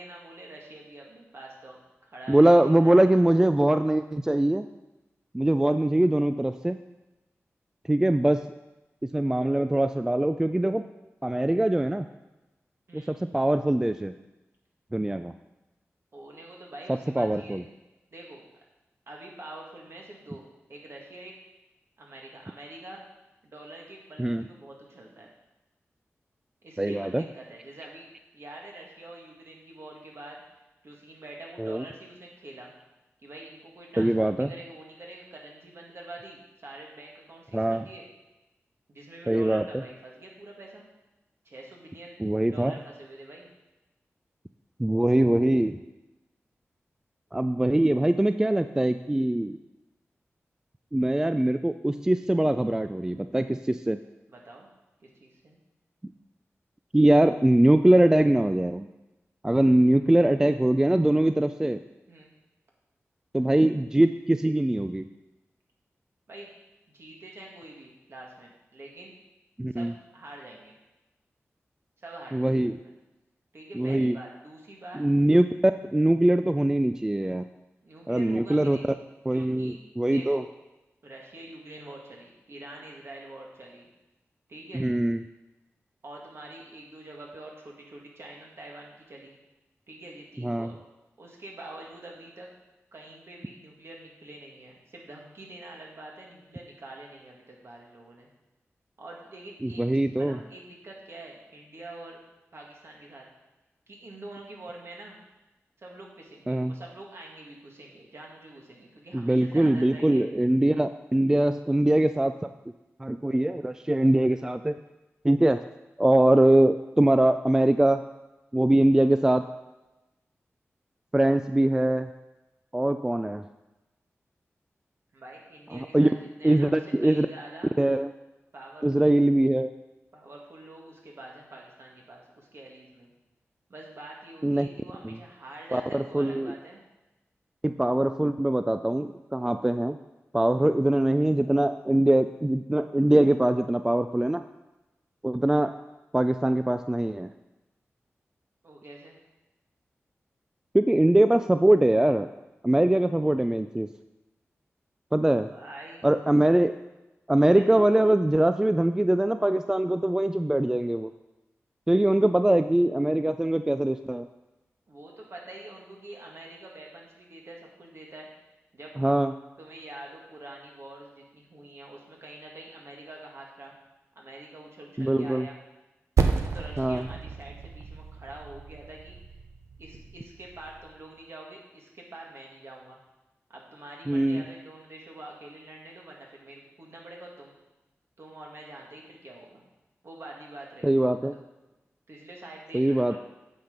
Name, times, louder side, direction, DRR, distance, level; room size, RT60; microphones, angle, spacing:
voice 1, 0.0-3.1 12.9-13.1 16.1-17.6 18.1-18.4 19.1-20.4 20.7-21.3 22.0-23.0 23.4-25.3 26.6-28.1 28.3-30.4 30.8-32.7 33.2-38.1 38.9-40.8 41.4-43.5 54.3-54.7 55.0-55.6 62.1-62.3 66.3-66.5 66.9-69.1 69.7-70.8 72.0-72.9 73.5-75.0 77.8-78.9 79.3-79.8 80.1-80.4 81.0-83.9 84.5-84.8 86.0-89.3 89.9-90.8 91.2-92.5 92.9-98.3 99.0-102.2 102.5-103.2 103.9-105.2 105.8-110.3 125.1-126.1 126.4-127.7 128.5-129.1 130.1-133.1 133.7-136.8 148.6-149.2 155.4-156.1 157.5-157.8 158.3-158.4 164.9-168.3 168.7-169.0 169.6-173.8 174.2-175.6 176.3-179.2 179.8-183.0 183.5-187.5 188.2-189.6 190.0-191.4 192.1-193.2, right 2 dB, 60° right, -1 dB, 2.0 m, -46 dB
voice 2, 2.3-4.7 5.3-6.8 7.9-8.4 9.0-10.9 11.2-12.1 12.9-14.1 14.9-15.3 17.2-17.6 24.2-24.4 26.8-27.2 31.6-31.8 34.0-34.5 37.5-37.8 39.3-39.6 42.2-42.7 44.8-45.8 47.3-49.6 50.9-54.0 56.9-58.9 59.4-61.8 63.3-65.1 69.6-69.9 72.3-72.7 73.7-74.2 75.0-77.4 78.1-78.8 79.3-80.4 84.7-85.2 90.4-90.7 99.6-100.4 106.5-106.7 109.1-112.3 113.0-114.8 115.2-115.6 116.0-118.0 118.5-119.5 121.1-122.1 122.7-123.4 125.7-126.1 126.4-127.3 127.8-128.1 128.8-129.7 134.4-134.7 135.0-135.2 135.7-136.5 137.6-140.0 140.3-144.4 145.2-145.7 146.1-147.3 150.7-152.3 152.6-153.9 155.1-155.5 156.0-156.7 157.3-161.1 161.9-164.3 169.0-169.3 175.0-175.5 176.8-177.1 184.1-184.4 190.8-191.3 192.7-193.2, right 1 dB, 10° right, 9 dB, 0.3 m, -22 dB
Percussion, 176.2-181.0, right 5 dB, 80° right, 0.7 m, -31 dB
8.7 x 5.9 x 5.2 m, 1.0 s
wide cardioid pair, 75°, 5 cm